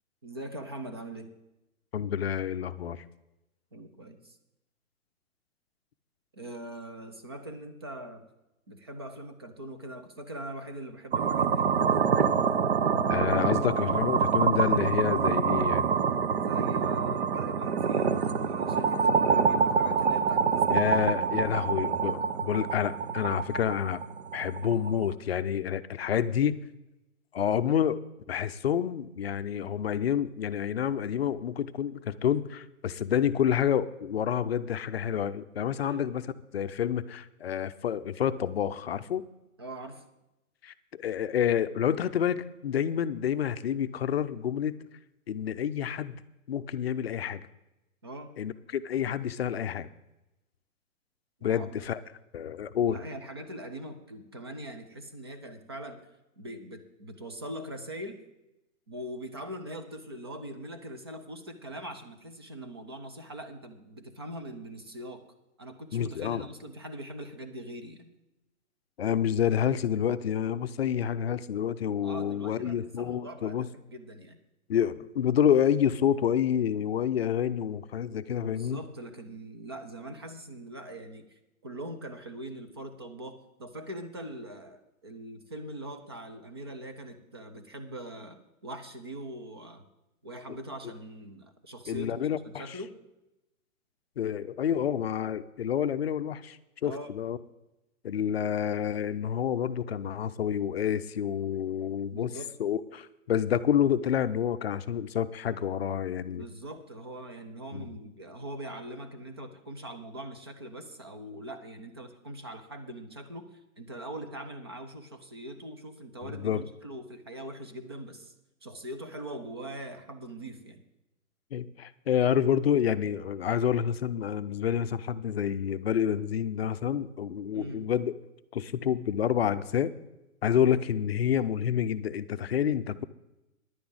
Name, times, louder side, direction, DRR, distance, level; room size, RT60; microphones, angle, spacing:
voice 1, 0.2-1.4 3.7-4.4 6.3-8.3 8.7-11.7 16.4-20.9 35.8-36.1 39.6-40.1 48.0-48.4 51.4-51.9 52.9-56.1 56.4-58.2 58.9-65.2 65.6-68.1 72.0-74.4 78.4-89.9 90.2-93.0 96.8-97.1 102.1-102.6 106.3-118.3 118.6-120.8 127.5-127.9, right 1 dB, 20° right, 8 dB, 0.5 m, -42 dB
voice 2, 1.9-3.0 13.1-15.9 20.7-24.0 24.3-26.6 27.3-28.0 28.3-36.3 36.5-39.2 40.6-44.8 45.3-46.2 46.5-47.4 48.4-49.9 51.4-52.0 52.3-53.0 65.9-66.4 69.0-73.7 74.7-78.8 91.9-92.7 94.2-97.4 98.0-102.3 102.6-106.4 107.7-107.9 116.3-116.6 121.5-128.1 128.5-129.9 130.4-133.0, left 9 dB, 45° left, 13 dB, 0.6 m, -28 dB
sound 1, 11.1-25.1, right 6 dB, 45° right, 0.8 m, -26 dB
10.5 x 6.0 x 8.6 m, 0.94 s
hypercardioid pair, 160°, 43 cm